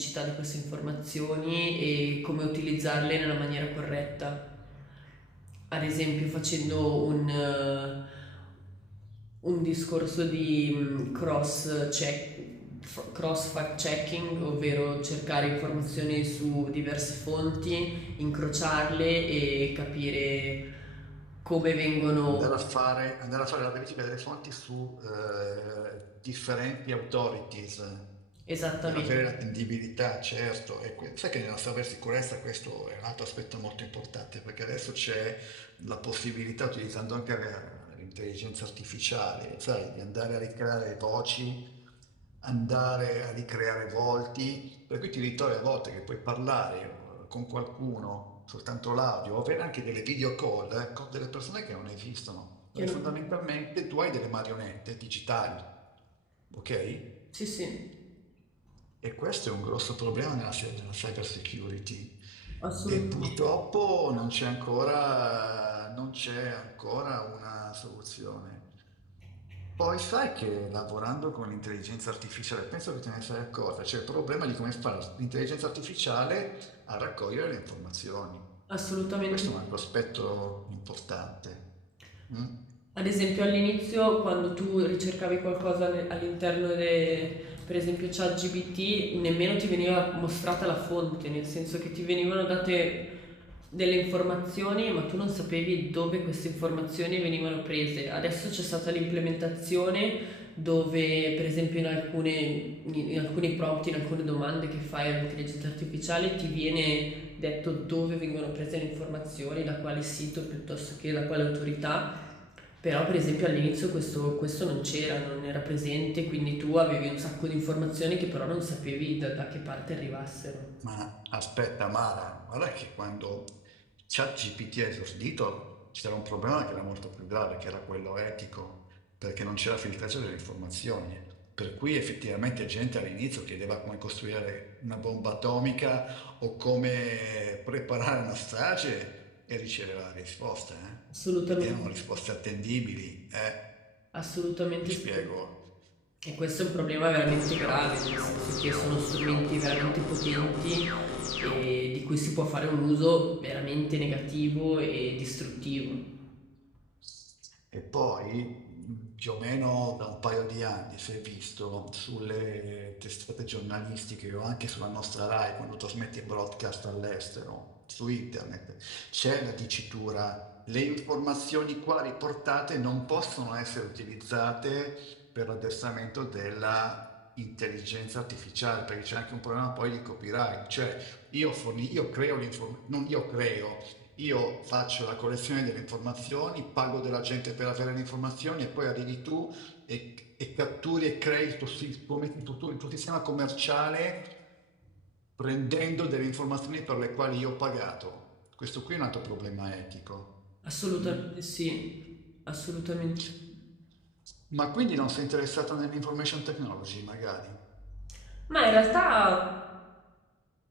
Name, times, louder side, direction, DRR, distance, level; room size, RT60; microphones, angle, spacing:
voice 1, 0.0-4.3 4.8-4.9 5.7-8.4 9.4-21.0 21.5-22.4 28.5-29.0 52.8-52.9 57.3-57.8 62.6-63.3 78.7-79.5 83.0-93.2 93.7-112.3 112.8-120.6 141.1-141.7 144.1-145.2 146.2-156.0 200.6-201.8 202.5-203.1 208.5-209.3, equal, 5° right, -4 dB, 1.2 m, -30 dB
voice 2, 22.2-28.0 28.9-41.6 42.4-52.5 52.7-55.6 56.5-57.0 59.0-62.6 62.9-68.6 69.8-78.4 79.3-81.6 82.3-82.5 120.8-123.4 124.1-125.6 125.9-128.7 129.2-131.2 131.6-139.1 139.5-141.0 141.6-143.6 144.8-145.5 157.0-157.3 157.7-170.4 170.7-177.0 177.4-190.0 190.4-194.2 195.4-198.2 198.6-200.3 201.0-201.2 203.0-203.3 204.5-207.6, right 5 dB, 80° right, 10 dB, 0.4 m, -33 dB
sound 1, 147.3-151.7, left 6 dB, 65° left, 0.5 m, -33 dB
9.3 x 6.8 x 3.0 m, 1.2 s
head